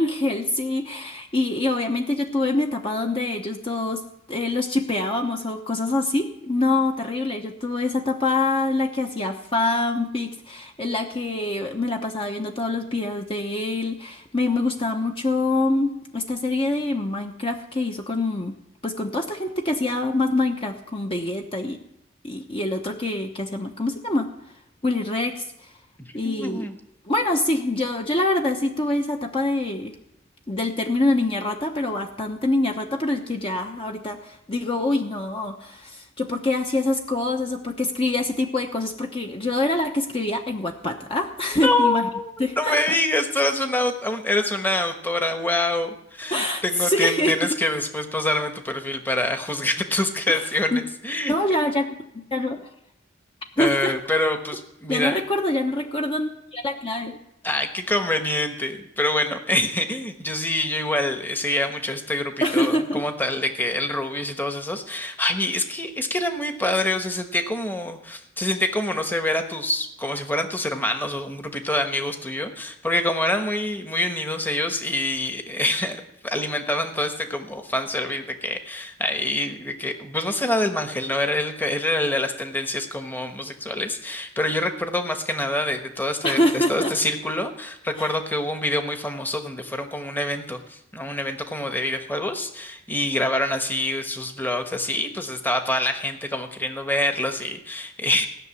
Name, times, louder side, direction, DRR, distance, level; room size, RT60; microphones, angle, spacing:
voice 1, 0.0-4.0 4.3-18.5 18.8-21.8 22.2-24.3 24.8-25.7 26.1-26.6 27.1-29.9 30.5-42.1 42.4-43.0 46.3-47.4 50.3-50.4 50.7-50.8 51.3-51.8 52.1-52.6 53.6-53.9 54.9-57.2 62.4-63.0 86.2-86.9 88.0-88.1, left 2 dB, 30° left, 3 dB, 1.0 m, -25 dB
voice 2, 26.0-26.8 41.6-51.3 53.6-55.2 57.4-98.3, left 1 dB, 10° left, 6 dB, 1.2 m, -26 dB
17.0 x 6.8 x 9.7 m, 0.83 s
head